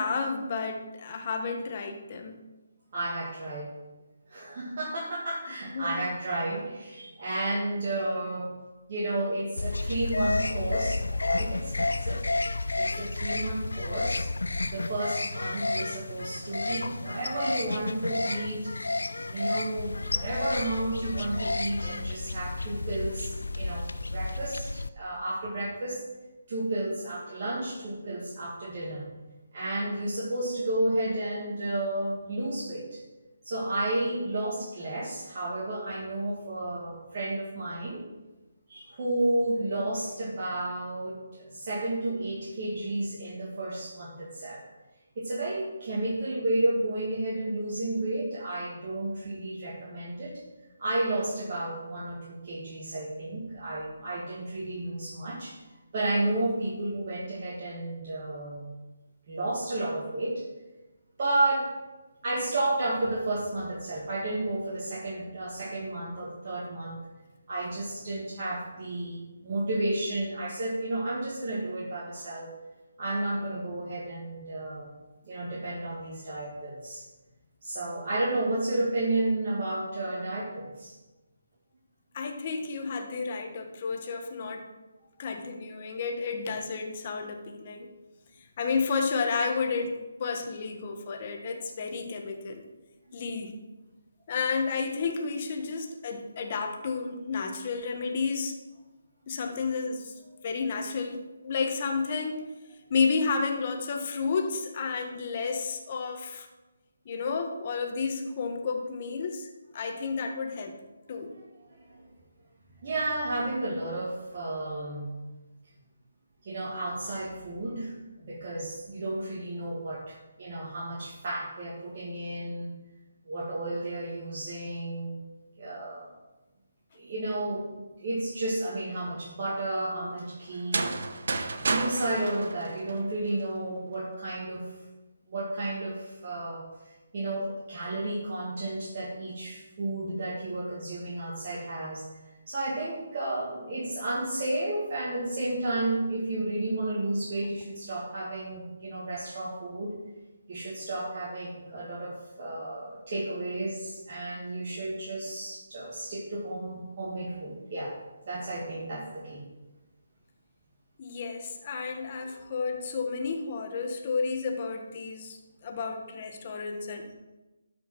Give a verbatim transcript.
have, but I haven't tried them. I have tried. I have tried, and uh, you know, it's a three month course, quite expensive. It's a three month course. The first month you're supposed to eat whatever you want to eat, you know, whatever amount you want to eat, and just have two pills, you know, breakfast, uh, after breakfast, two pills after lunch, two pills after dinner. And you're supposed to go ahead and uh, lose weight. So I lost less. However, I know of a friend of mine who lost about seven to eight kgs in the first month itself. It's a very chemical way of going ahead and losing weight. I don't really recommend it. I lost about one or two kgs, I think. I, I didn't really lose much. But I know of people who went ahead and uh, lost a lot of weight. But I stopped after the first month itself. I didn't go for the second uh, second month or the third month. I just didn't have the motivation. I said, you know, I'm just going to do it by myself. I'm not going to go ahead and, uh, you know, depend on these diet pills. So I don't know, what's your opinion about uh, diet pills? I think you had the right approach of not continuing it. It doesn't sound appealing. I mean, for sure, I wouldn't personally go for it. It's very chemically. And I think we should just ad- adapt to natural remedies, something that is very natural, like something maybe having lots of fruits and less of, you know, all of these home cooked meals. I think that would help too. Yeah, having a lot of um, you know, outside food, because you don't really know what, you know, how much fat they are putting in, what oil they are using. Uh, you know, it's just, I mean, how much butter, how much ghee. Inside all of that, you don't really know what kind of what kind of uh, you know, calorie content that each food that you are consuming outside has. So I think uh, it's unsafe, and at the same time, if you really want to lose weight, you should stop having, you know, restaurant food. You should stop having a lot of uh, takeaways, and you should just uh, stick to home homemade food. Yeah, that's, I think that's the key. Yes, and I've heard so many horror stories about these, about restaurants and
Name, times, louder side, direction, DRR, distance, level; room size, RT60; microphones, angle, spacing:
voice 1, 0.0-2.4 5.7-5.9 82.1-84.7 85.2-87.9 88.6-92.6 93.1-93.6 94.3-98.5 99.3-100.1 100.4-102.4 102.9-106.5 107.0-110.8 111.1-111.3 161.0-167.1, left 4 dB, 40° left, 4 dB, 1.2 m, -31 dB
voice 2, 2.9-3.8 4.3-8.5 8.9-12.2 12.8-14.3 14.7-18.7 19.3-26.1 26.5-29.0 29.5-33.0 33.4-38.0 38.7-44.6 45.2-50.4 50.8-55.6 55.9-58.7 59.3-60.4 61.2-61.7 62.2-67.0 67.5-72.5 73.0-74.9 75.2-77.0 77.6-80.9 111.7-112.1 112.8-115.1 116.4-117.9 118.2-122.7 123.3-125.2 125.6-126.1 126.9-130.9 131.6-134.7 135.3-142.0 142.5-149.9 150.5-158.0 158.3-159.4 162.3-162.4, right 1 dB, 45° right, -6 dB, 2.1 m, -32 dB
sound 1, 9.6-24.9, left 2 dB, 80° left, 0.4 m, -31 dB
sound 2, 130.5-133.4, right 3 dB, 65° right, 0.8 m, -31 dB
12.5 x 5.1 x 4.3 m, 1.1 s
figure-of-eight pair, 150°, 0 cm